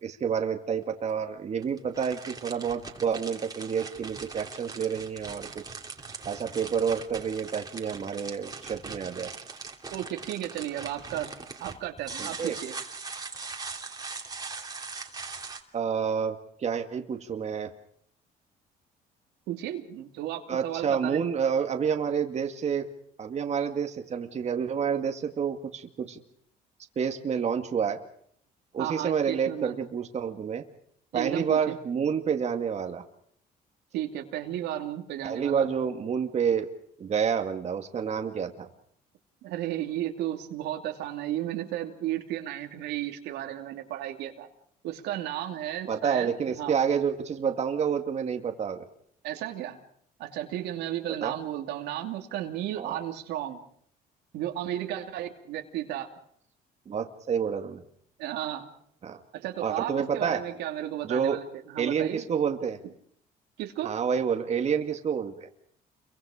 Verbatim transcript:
इसके बारे में इतना ही पता है, और ये भी पता है कि थोड़ा बहुत गवर्नमेंट ऑफ इंडिया इसके लिए कुछ एक्शंस ले रही है और कुछ ऐसा पेपर वर्क कर रही है ताकि हमारे क्षेत्र में आ जाए। ओके ठीक है, चलिए अब आपका आपका टर्न, आप पूछिए। क्या ही पूछूं मैं? पूछिए जो आपको सवाल अच्छा मून, अभी हमारे देश से अभी हमारे देश से चलो ठीक है, अभी हमारे देश से तो कुछ कुछ स्पेस में लॉन्च हुआ है, उसी हाँ, से मैं रिलेट करके पूछता हूँ तुम्हें, पहली बार मून पे जाने वाला। ठीक है, पहली बार मून पे जाने पहली बार जो मून पे गया बंदा, उसका नाम क्या था? अरे ये तो बहुत आसान है, ये मैंने शायद एट्थ या नाइन्थ में ही इसके बारे में मैंने पढ़ाई किया था। उसका नाम है, पता है लेकिन इसके हाँ, आगे जो चीज बताऊंगा वो तुम्हें नहीं पता होगा। ऐसा क्या? अच्छा ठीक है, मैं अभी पहले नाम बोलता हूँ। नाम है उसका नील आर्मस्ट्रॉन्ग, जो अमेरिका का एक व्यक्ति था। बहुत सही बोला तुमने। हाँ हाँ। अच्छा तो आप तुम्हें पता है क्या मेरे को बताने वाले थे? हाँ, एलियन किसको बोलते हैं? किसको? हाँ वही बोलो, एलियन किसको बोलते हैं?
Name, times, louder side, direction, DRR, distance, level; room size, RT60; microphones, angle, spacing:
voice 1, 0.0-5.6 6.2-9.3 12.2-12.6 15.7-17.7 20.5-22.8 23.2-26.2 27.0-28.0 28.7-30.6 31.1-33.0 35.2-36.7 37.0-38.7 45.9-48.8 51.2-51.3 52.8-53.0 56.9-57.8 59.0-59.2 59.6-60.4 61.0-61.4 61.8-62.8 63.8-65.5, right 7 dB, 40° right, 4 dB, 2.2 m, -29 dB
sound 1, 0.8-0.9 1.6-15.6, right 4 dB, 20° right, 3.0 m, -41 dB
voice 2, 9.9-11.3 11.6-12.7 19.5-21.2 28.8-29.8 31.1-31.8 33.9-35.7 39.4-44.5 44.8-46.7 49.2-49.8 50.2-53.6 54.3-56.1 58.2-58.7 59.3-62.2 63.6-63.9, right 12 dB, 85° right, 3 dB, 2.8 m, -34 dB
29.5 x 24.0 x 5.1 m, 0.64 s
cardioid pair, 110°, 17 cm